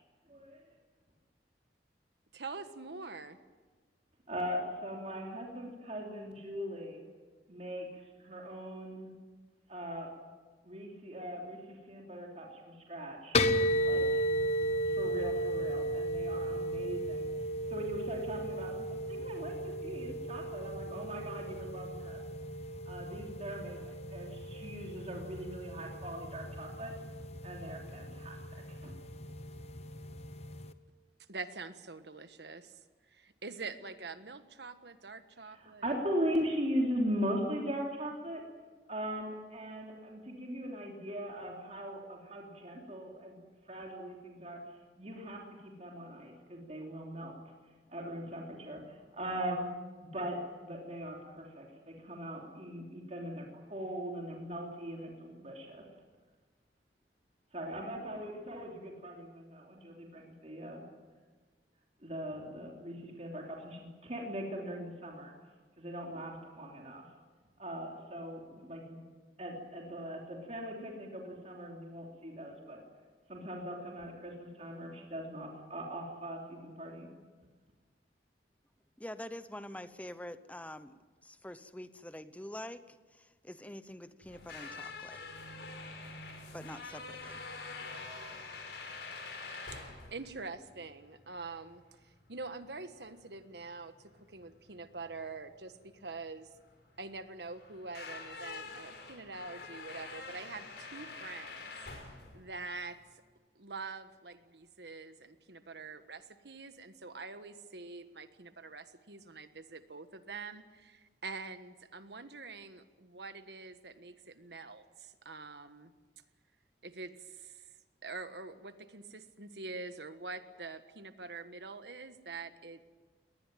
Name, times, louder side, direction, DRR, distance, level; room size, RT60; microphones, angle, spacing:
voice 1, 0.3-0.7 4.3-7.0 7.5-9.1 9.7-10.1 10.6-13.4 13.8-14.2 14.8-17.3 17.7-22.2 22.8-26.9 27.4-29.0 35.5-38.4 38.9-43.4 43.7-44.6 45.0-47.3 47.9-49.7 50.0-55.8 57.5-60.8 62.0-65.3 65.8-67.0 67.6-69.0 69.4-72.8 73.3-77.1, equal, 40° right, 0 dB, 3.3 m, -40 dB
voice 2, 2.3-3.4 31.3-32.8 33.1-35.9 89.7-96.5 97.0-101.7 102.3-103.0 103.5-115.9 116.8-117.6 118.0-122.8, right 3 dB, 75° right, 10 dB, 1.5 m, -45 dB
sound 1, 13.3-30.7, equal, 35° left, 1.0 m, -35 dB
voice 3, 79.0-80.9 81.2-85.2 86.5-87.4, left 1 dB, 10° left, 12 dB, 0.8 m, -46 dB
sound 2, 84.2-103.1, left 3 dB, 75° left, 4.9 m, -46 dB
21.5 x 19.5 x 9.2 m, 1.4 s
head